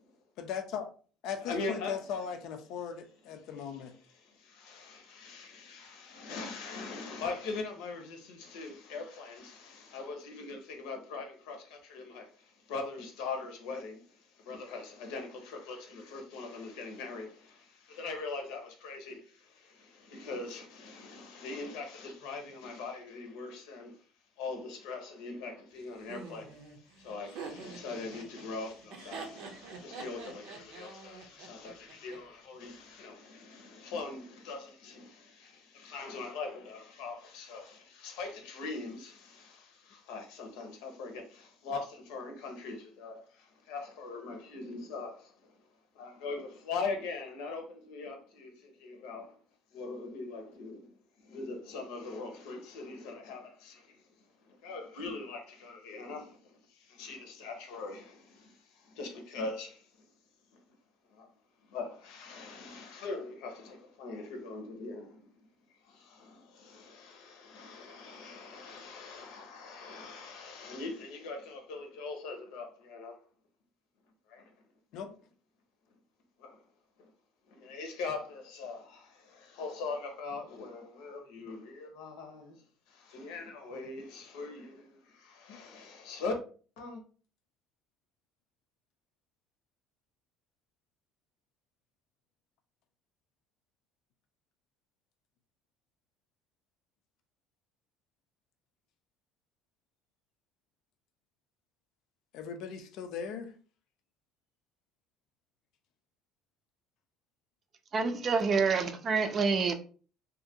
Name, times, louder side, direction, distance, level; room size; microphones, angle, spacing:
voice 1, 0.4-0.9 1.2-4.0 74.9-75.1 85.5-85.6 102.3-103.5, left 7 dB, 70° left, 0.4 m, -38 dB
voice 2, 1.4-2.2 4.6-11.6 11.9-12.3 12.7-14.0 14.5-17.3 17.9-19.2 20.1-23.9 24.4-26.5 27.0-39.6 40.1-43.2 43.7-45.2 46.0-48.5 48.8-49.3 49.7-50.8 51.3-53.7 54.6-56.3 57.0-58.2 59.0-59.7 61.7-65.1 66.2-66.3 66.6-73.1 74.3-74.4 77.6-79.0 79.5-82.5 83.1-84.8 85.4-86.3 86.8-87.0, left 3 dB, 90° left, 0.8 m, -41 dB
Laughter, 26.1-32.2, right 4 dB, 75° right, 0.6 m, -46 dB
voice 3, 107.9-109.7, right 4 dB, 35° right, 0.4 m, -27 dB
2.7 x 2.5 x 2.7 m
cardioid pair, 135°, 0 cm